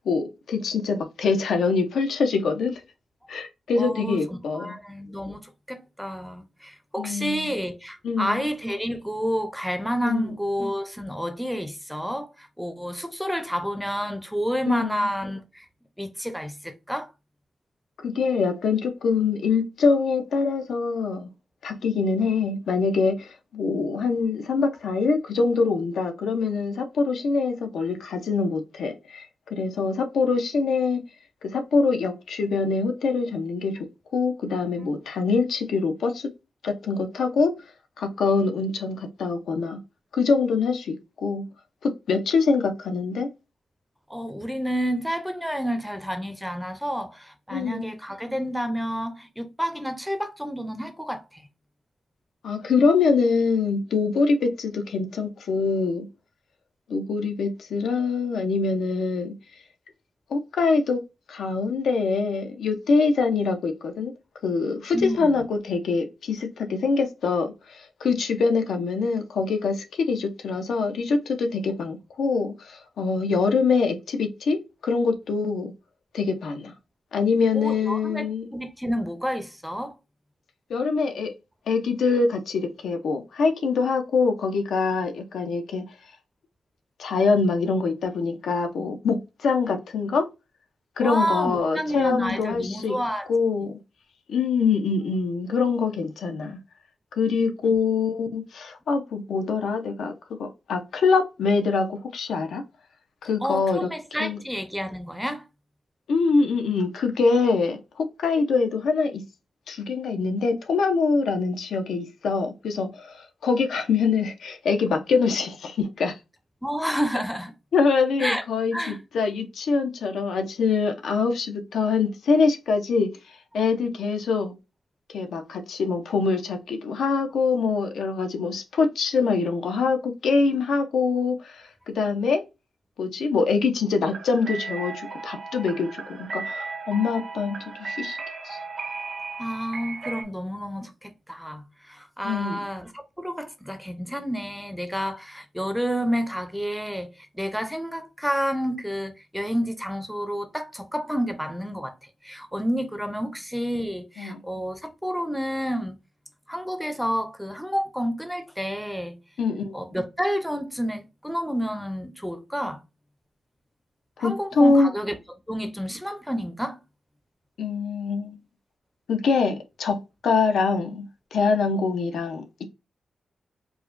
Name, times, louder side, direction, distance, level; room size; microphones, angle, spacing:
voice 1, 0.1-2.8 3.3-4.7 7.0-7.5 8.0-8.5 10.0-10.3 14.7-15.1 18.0-21.3 21.6-31.0 31.4-33.8 34.1-36.3 36.6-37.6 38.0-39.8 40.1-41.5 41.8-43.3 47.5-47.9 52.4-56.1 56.9-59.4 60.3-61.0 61.3-64.1 64.4-75.7 76.1-76.7 77.1-78.5 80.7-81.3 81.7-85.8 87.0-90.3 91.0-93.0 93.3-93.8 94.3-96.6 97.2-100.1 100.4-102.6 103.2-103.9 104.2-104.4 106.1-109.2 109.7-116.1 117.7-123.1 123.5-124.5 125.1-132.4 133.0-138.2 138.4-138.6 142.2-142.7 154.2-154.4 159.4-159.8 164.2-164.9 167.6-168.4 169.1-172.4, left 4 dB, 85° left, 0.6 m, -24 dB
voice 2, 3.8-15.7 16.0-17.1 44.1-51.4 64.9-65.3 77.5-79.9 91.0-93.3 97.6-97.8 103.4-105.4 116.6-117.5 118.2-118.4 118.7-119.0 139.4-151.9 152.2-156.0 156.5-159.2 159.7-162.8 164.2-165.2 165.5-166.8, equal, ahead, 0.5 m, -30 dB
sound 1, 134.0-140.2, right 4 dB, 45° right, 0.6 m, -35 dB
4.6 x 2.2 x 2.5 m
wide cardioid pair, 145°, 0 cm